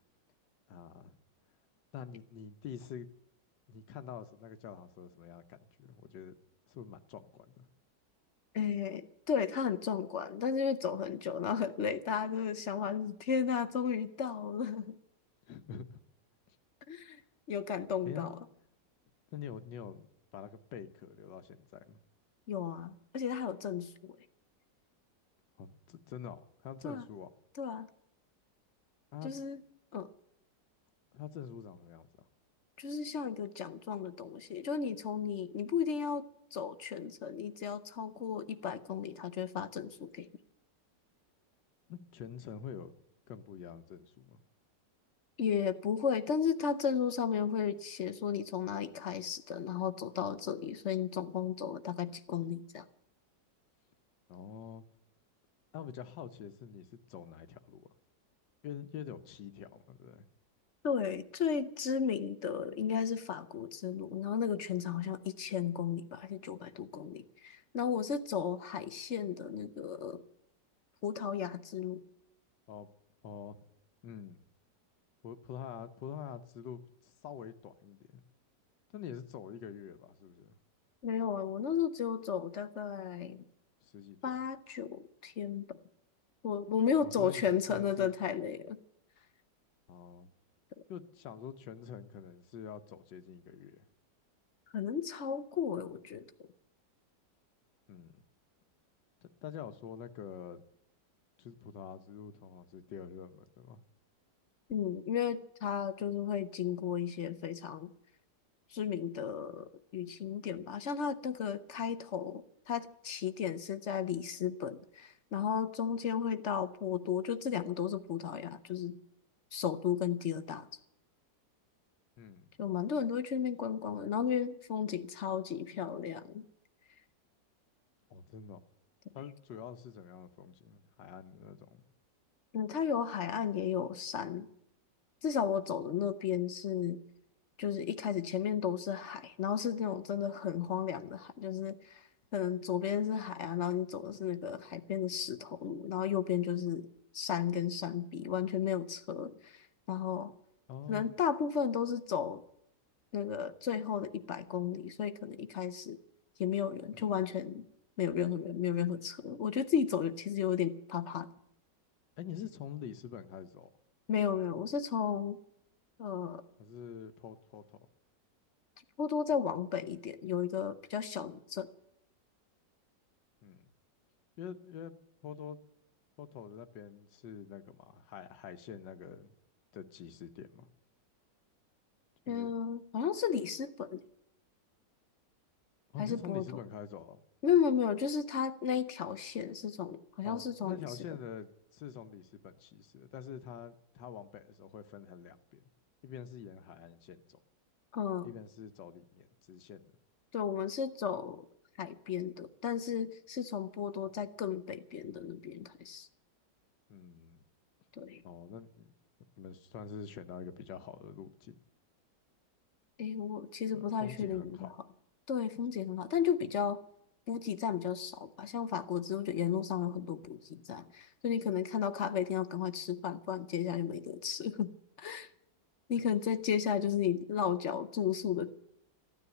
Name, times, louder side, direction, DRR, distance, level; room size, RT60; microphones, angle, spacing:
voice 1, 0.7-1.1 1.9-3.1 3.7-6.3 6.7-7.6 15.5-16.0 16.5-16.6 18.0-18.4 19.3-20.1 20.3-22.0 25.6-27.3 29.1-29.3 31.1-32.1 41.9-42.9 43.3-44.4 54.3-54.8 55.7-57.8 58.6-60.2 72.7-72.9 73.2-73.6 74.0-74.4 75.2-78.2 78.9-80.6 83.8-84.4 87.0-88.1 89.9-90.3 90.9-93.9 97.9-98.2 99.4-100.6 101.4-103.8 122.2-122.5 128.1-128.6 129.1-131.9 150.7-151.1 156.9-157.2 162.2-163.7 166.6-167.8 173.4-173.7 174.4-175.0 175.2-175.6 176.2-179.3 179.7-180.7 182.3-182.5 185.9-187.2 190.2-195.6 196.0-197.4 198.2-199.9 206.9-207.4 208.2-208.9 209.4-211.6 213.7-214.7, left 8 dB, 80° left, 10 dB, 1.5 m, -46 dB
voice 2, 8.5-15.0 16.9-17.2 17.5-18.3 22.5-24.2 26.8-27.0 27.6-27.9 29.2-29.6 29.9-30.1 32.8-40.3 45.4-52.8 60.8-70.2 71.0-72.0 81.0-83.4 84.2-85.8 86.4-88.8 94.7-96.3 104.7-107.9 108.7-118.9 119.5-120.7 122.6-126.4 132.5-134.5 135.2-137.0 137.6-142.1 142.3-146.9 147.1-150.3 150.9-152.4 153.1-156.0 156.4-157.7 158.0-161.3 164.1-165.4 166.0-166.4 169.0-171.7 182.3-184.0 186.0-186.4 187.4-191.0 197.9-198.3 200.3-201.4 201.8-206.1 208.0-208.2 213.0-214.7 215.3-216.8 217.3-224.7 225.0-225.3 225.9-228.5, left 8 dB, 60° left, 12 dB, 0.8 m, -34 dB
14.5 x 9.7 x 9.1 m, 0.76 s
omnidirectional pair, 1.9 m